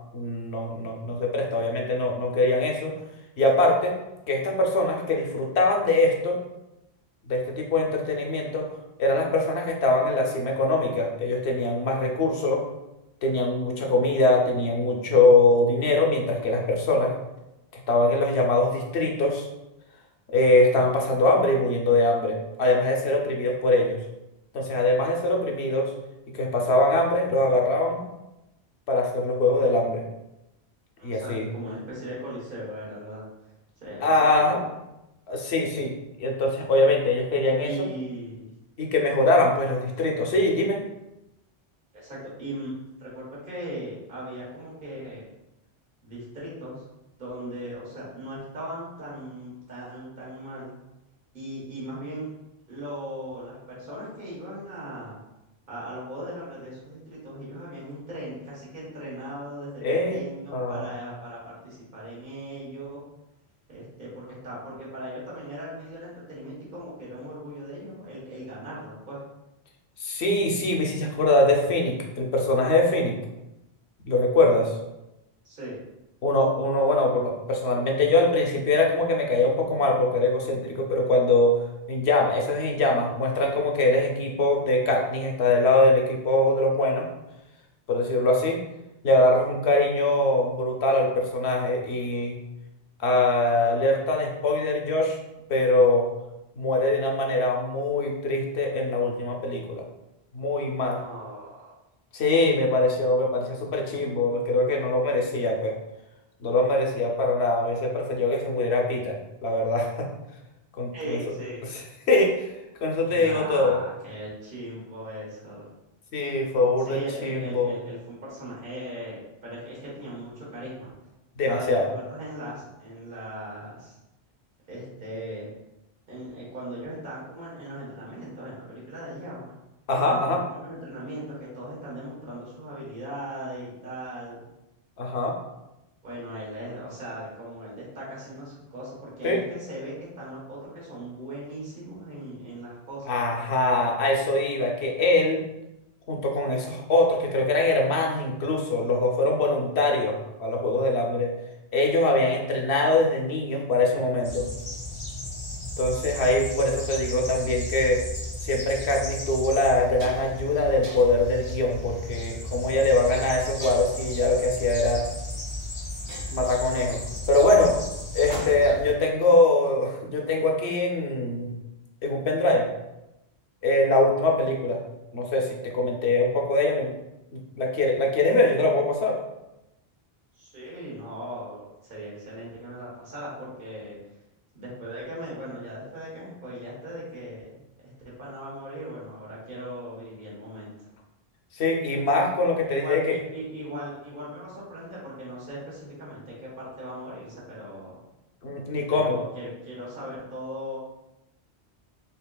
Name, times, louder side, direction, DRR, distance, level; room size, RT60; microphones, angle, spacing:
voice 1, 0.1-2.9 3.4-4.0 4.3-6.4 7.3-8.7 9.0-12.6 13.2-17.1 17.9-19.5 20.3-24.0 24.5-25.9 26.3-28.0 28.9-30.0 31.0-31.5 34.0-34.6 35.3-35.9 36.2-37.7 38.8-40.8 59.8-60.2 60.5-60.8 70.0-73.2 74.1-74.8 76.2-81.6 81.9-87.1 87.9-88.6 89.0-92.4 93.0-95.2 95.5-96.1 96.6-99.8 100.3-101.0 102.1-105.8 106.4-109.2 109.4-110.1 110.8-111.2 111.7-111.8 112.1-112.5 112.8-113.8 116.1-117.7 121.4-121.9 129.9-130.4 135.0-135.4 139.2-139.4 143.1-145.4 146.1-151.3 151.7-154.5 155.8-158.0 158.4-165.1 166.3-167.0 167.3-167.7 168.1-171.6 172.0-172.7 173.6-174.8 175.1-176.9 177.3-179.2 191.5-193.2 198.4-199.2, left 2 dB, 80° left, 1 dB, 1.0 m, -23 dB
voice 2, 31.0-33.2 33.8-34.6 37.6-38.5 41.9-42.7 43.0-45.2 46.0-46.8 47.2-50.7 51.3-52.3 52.7-55.2 55.7-63.0 63.7-69.2 75.4-75.8 100.8-101.6 110.9-111.6 113.0-115.6 116.8-120.9 121.5-124.0 124.7-125.5 126.1-129.5 130.0-134.4 136.0-143.4 168.3-168.7 180.4-184.0 184.5-187.6 188.2-190.7 192.7-198.0 198.9-200.8, right 1 dB, 55° right, -6 dB, 1.4 m, -38 dB
sound 1, 154.2-168.9, left 1 dB, 35° left, 0.7 m, -35 dB
sound 2, 158.6-158.7 159.3-159.4 159.7-160.4 160.8-161.3 162.0-162.3 163.6-164.1 165.3-165.4 165.7-165.8 166.1-168.9, right 1 dB, 80° right, 1.1 m, -41 dB
4.3 x 3.5 x 2.2 m, 0.91 s
omnidirectional pair, 1.1 m